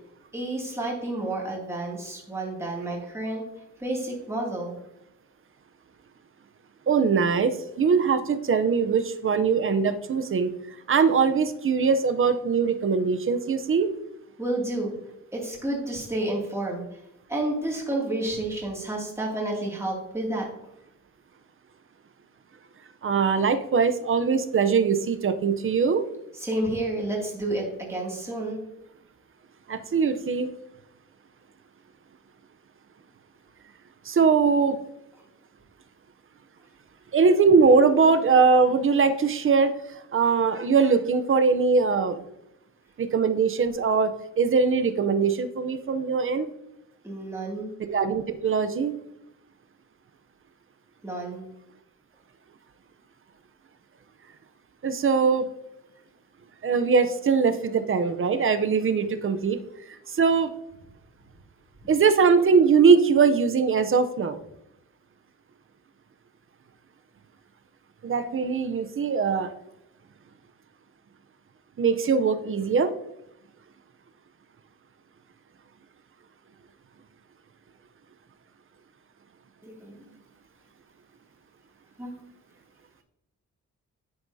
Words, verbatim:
A slightly more advanced one than my current basic model. Oh, nice. You will have to tell me which one you end up choosing. I'm always curious about new recommendations you see. Will do. It's good to stay informed. And this conversation has definitely helped with that. Uh, likewise, always pleasure you see talking to you. Same here. Let's do it again soon. Absolutely. So, anything more about, uh, would you like to share? Uh, you're looking for any uh, recommendations, or is there any recommendation for me from your end None. regarding technology? None. So, uh, we are still left with the time, right? I believe we need to complete. So, is there something unique you are using as of now that really you see uh, makes your work easier?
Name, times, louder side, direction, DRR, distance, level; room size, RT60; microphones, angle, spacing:
voice 1, 0.3-3.4 3.8-4.7 14.4-14.9 15.3-16.8 17.3-20.5 26.4-28.6 47.0-47.7 51.0-51.4 79.6-79.9 82.0-82.1, right 1 dB, 10° right, -3 dB, 2.5 m, -30 dB
voice 2, 6.9-10.5 10.9-13.9 23.0-26.0 29.7-30.5 34.0-34.8 37.1-42.2 43.0-46.5 47.9-49.0 54.8-55.5 56.6-59.6 59.9-60.5 61.9-64.4 68.0-69.5 71.8-72.9, right 5 dB, 40° right, 10 dB, 0.7 m, -21 dB
10.0 x 7.8 x 2.7 m, 0.84 s
wide cardioid pair, 140°, 32 cm